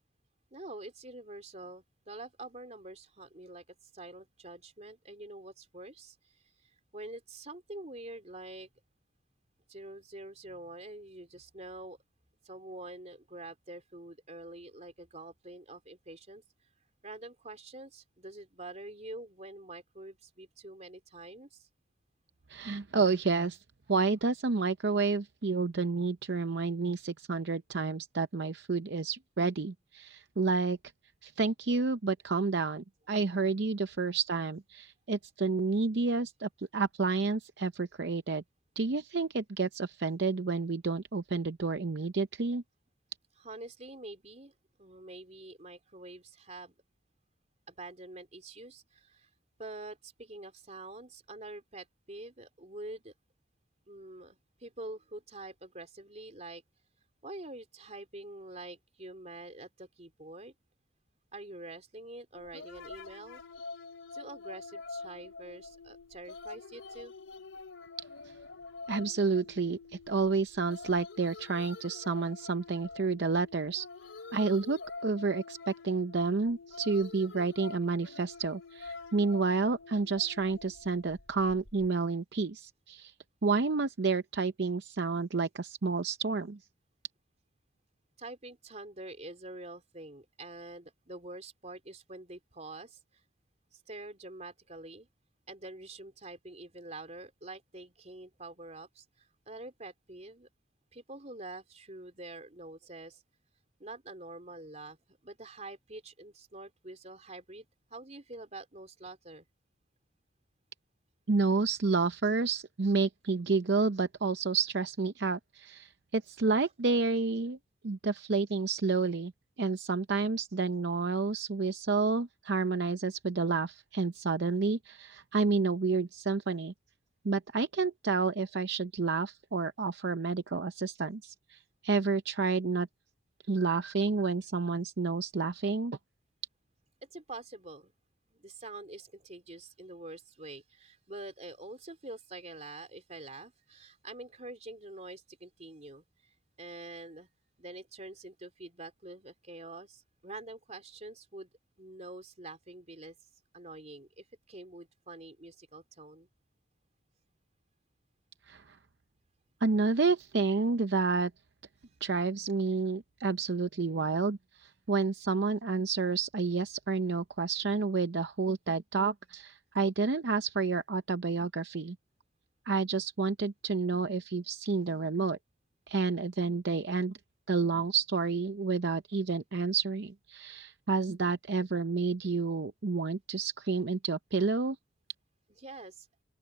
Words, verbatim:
No, it's universal. The leftover numbers haunt me like a silent judgment, and you know what's worse? When it's something weird like zero zero zero one and you just know someone grabbed their food early like a goblin of impatience. Random questions. Does it bother you when microwaves beep too many times? Oh, yes. Why does a microwave feel the need to remind me six hundred times that my food is ready? Like, thank you, but calm down. I heard you the first time. It's the neediest app- appliance ever created. Do you think it gets offended when we don't open the door immediately? Honestly, maybe. Uh, maybe microwaves have abandonment issues. But speaking of sounds, another pet peeve would mm, people who type aggressively, like, why are you typing like you mad at the keyboard? Are you wrestling it or writing an email? Too aggressive typers uh, terrifies you too. Absolutely. It always sounds like they're trying to summon something through the letters. I look over expecting them to be writing a manifesto. Meanwhile, I'm just trying to send a calm email in peace. Why must their typing sound like a small storm? Typing thunder is a real thing, and the worst part is when they pause, stare dramatically, and then resume typing even louder, like they gain power ups. Another pet peeve people who laugh through their noses, not a normal laugh, but the high pitch and snort whistle hybrid. How do you feel about nose slaughter? Nose laughers make me giggle but also stress me out. It's like they're deflating slowly, and sometimes the noise whistle harmonizes with the laugh, and suddenly I'm in a weird symphony. But I can't tell if I should laugh or offer medical assistance. Ever tried not laughing when someone's nose laughing? It's impossible. The sound is contagious in the worst way, but I also feels like I laugh. If I laugh, I'm encouraging the noise to continue, and then it turns into a feedback loop of chaos. Random questions would nose laughing be less annoying if it came with funny musical tone. Another thing that drives me absolutely wild when someone answers a yes or no question with a whole TED talk. I didn't ask for your autobiography. I just wanted to know if you've seen the remote. And then they end the long story without even answering. Has that ever made you want to scream into a pillow? Yes,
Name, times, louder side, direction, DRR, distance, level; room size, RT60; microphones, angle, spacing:
voice 1, 0.5-3.6 3.9-6.2 6.6-8.7 9.7-12.0 12.4-16.4 17.0-21.7 33.9-34.1 43.4-44.5 44.8-46.7 47.7-49.3 49.6-53.1 53.9-56.6 57.2-60.5 61.3-63.4 64.1-67.1 88.2-93.0 93.7-95.1 95.5-100.5 100.9-103.2 103.8-105.0 105.2-107.7 107.9-109.4 137.1-137.9 138.3-146.0 146.6-147.3 147.6-151.5 151.8-153.2 153.5-156.3 185.6-186.1, right 2 dB, 35° right, 3.9 m, -46 dB
voice 2, 22.5-23.6 23.9-30.8 31.2-38.4 38.8-42.6 68.9-69.8 70.1-73.9 74.3-83.1 83.4-86.6 111.3-117.6 117.8-119.3 119.6-126.7 127.2-132.9 133.5-136.0 158.5-158.6 159.6-161.3 162.0-172.0 172.7-175.4 175.9-177.2 177.5-184.8, right 4 dB, 60° right, 0.6 m, -30 dB
sound 1, 62.3-81.9, left 4 dB, 85° left, 2.8 m, -46 dB
open air
head